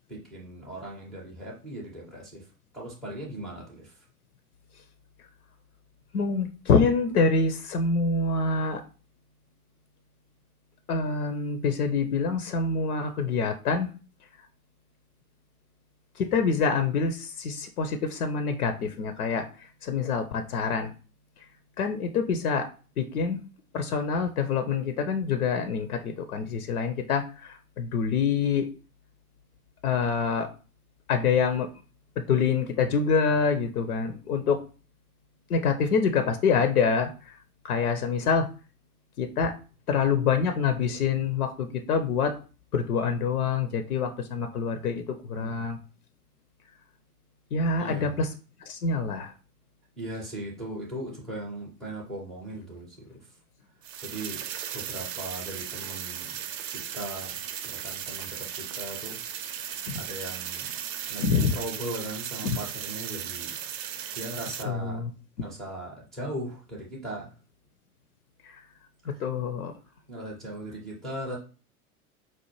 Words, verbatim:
bikin orang yang dari happy jadi depresif. Kalau sebaliknya gimana tuh, Liv? Mungkin dari semua um, bisa dibilang semua kegiatan kita bisa ambil sisi positif sama negatifnya. Kayak semisal pacaran, kan itu bisa bikin personal development kita kan juga meningkat gitu kan. Di sisi lain kita peduli, uh, ada yang peduliin kita juga gitu kan. Untuk negatifnya juga pasti ada, kayak semisal kita terlalu banyak ngabisin waktu kita buat berduaan doang, jadi waktu sama keluarga itu kurang. Ya ada Iya. plus plusnya lah. Iya sih, itu itu juga yang pengen aku omongin tuh sih, Liv. Jadi beberapa dari temen kita, ya kan, teman dekat kita tuh ada yang lagi trouble kan sama partnernya, jadi dia ngerasa Hmm, ngerasa jauh dari kita, betul. ngerasa jauh dari kita.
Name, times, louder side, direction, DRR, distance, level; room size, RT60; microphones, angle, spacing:
voice 1, 0.1-2.4 2.7-3.9 45.3-45.6 47.8-48.2 50.0-53.1 54.0-54.4 54.7-56.3 56.7-59.2 59.9-60.7 61.1-63.5 64.1-65.0 65.4-67.3 70.1-71.4, right 1 dB, ahead, -2 dB, 0.3 m, -38 dB
voice 2, 6.1-8.8 10.9-13.9 16.2-19.4 19.8-20.9 21.8-22.6 23.0-23.4 23.7-28.7 29.8-30.5 31.1-31.7 32.2-34.6 35.5-37.1 37.6-38.5 39.2-39.5 39.9-42.3 42.7-45.8 47.5-48.3 48.7-49.3 61.2-61.5 62.4-62.6 64.6-65.1 68.4-68.5 69.1-69.7, left 5 dB, 70° left, 7 dB, 0.5 m, -26 dB
sound 1, 53.8-64.6, right 9 dB, 55° right, 0.5 m, -36 dB
4.2 x 2.1 x 2.9 m, 0.36 s
figure-of-eight pair, 85°, 45 cm